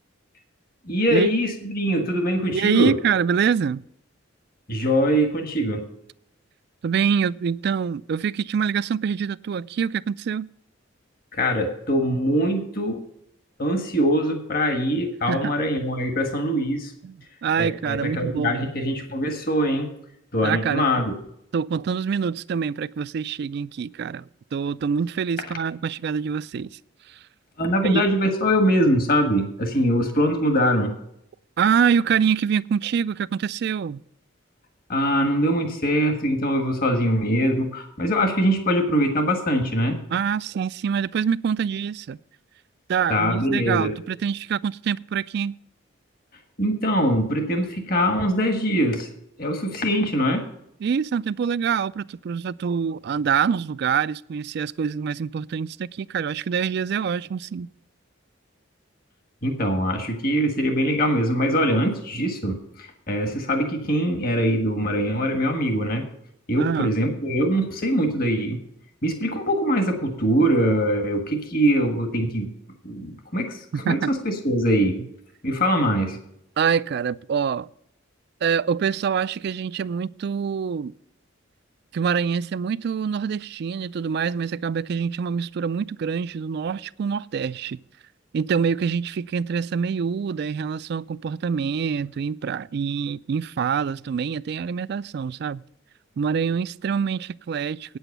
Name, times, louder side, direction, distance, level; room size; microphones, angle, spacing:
voice 1, 0.9-2.9 4.7-5.8 11.3-13.0 13.6-16.9 17.6-19.9 20.3-21.0 27.6-30.9 34.9-40.0 43.1-43.9 46.6-49.1 49.4-50.4 59.4-66.0 66.5-68.6 69.0-72.5 72.8-73.6 73.8-75.0 75.4-76.2, equal, 50° left, 1.6 m, -22 dB
voice 2, 2.5-3.8 6.8-10.5 15.3-15.5 17.0-18.7 20.4-20.9 21.5-24.2 24.5-26.7 27.1-27.2 27.8-28.0 31.6-34.0 40.1-42.2 42.9-45.6 50.8-57.7 66.6-66.9 73.7-74.1 76.6-77.7 78.4-80.9 81.9-87.8 88.3-95.6 96.2-98.0, right 6 dB, 55° right, 0.3 m, -25 dB
9.1 x 7.9 x 6.7 m
head